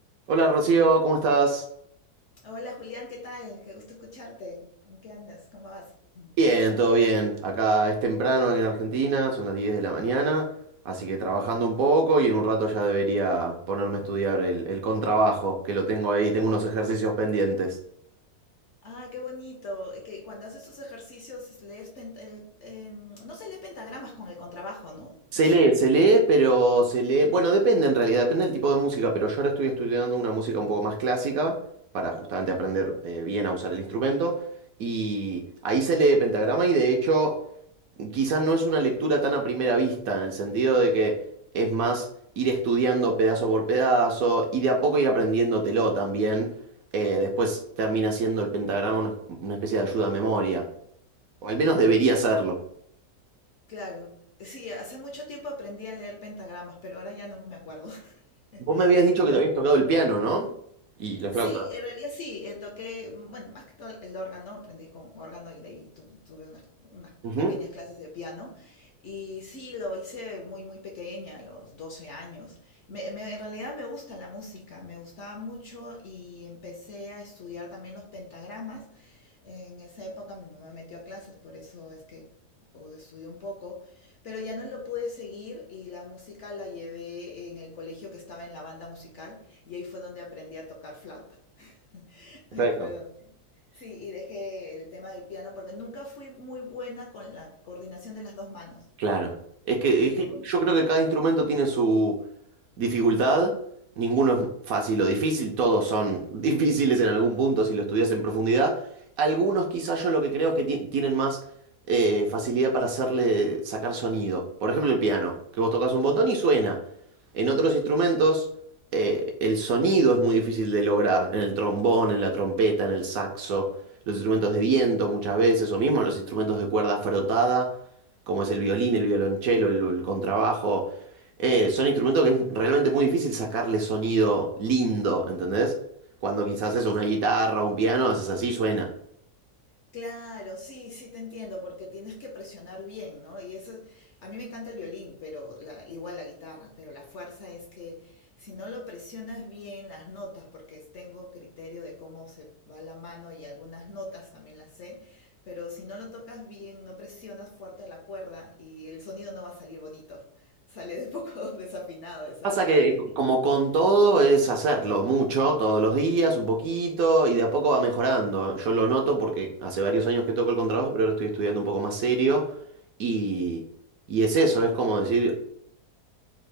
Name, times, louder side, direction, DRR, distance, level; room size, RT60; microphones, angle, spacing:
voice 1, 0.3-1.6 6.4-10.4 10.9-17.8 25.3-31.5 31.9-34.3 34.8-37.3 38.0-41.1 41.5-42.1 42.4-46.5 46.9-50.6 51.4-52.6 58.7-60.5 61.0-61.7 67.2-67.5 92.6-92.7 99.0-99.3 99.7-102.1 102.8-103.5 104.0-108.7 109.2-111.4 111.9-116.8 117.3-118.5 118.9-123.6 124.1-127.7 128.3-130.8 131.4-135.7 136.2-138.9 162.6-172.4 173.0-173.6 174.1-175.4, right 3 dB, 70° right, 2 dB, 0.9 m, -23 dB
voice 2, 2.4-6.3 18.8-25.7 53.7-58.3 58.5-59.0 59.2-59.4 61.0-82.3 82.7-93.3 93.7-98.9 100.1-100.4 139.9-163.1, left 2 dB, 60° left, 0 dB, 0.8 m, -40 dB
3.5 x 2.2 x 3.2 m, 0.68 s
omnidirectional pair, 1.7 m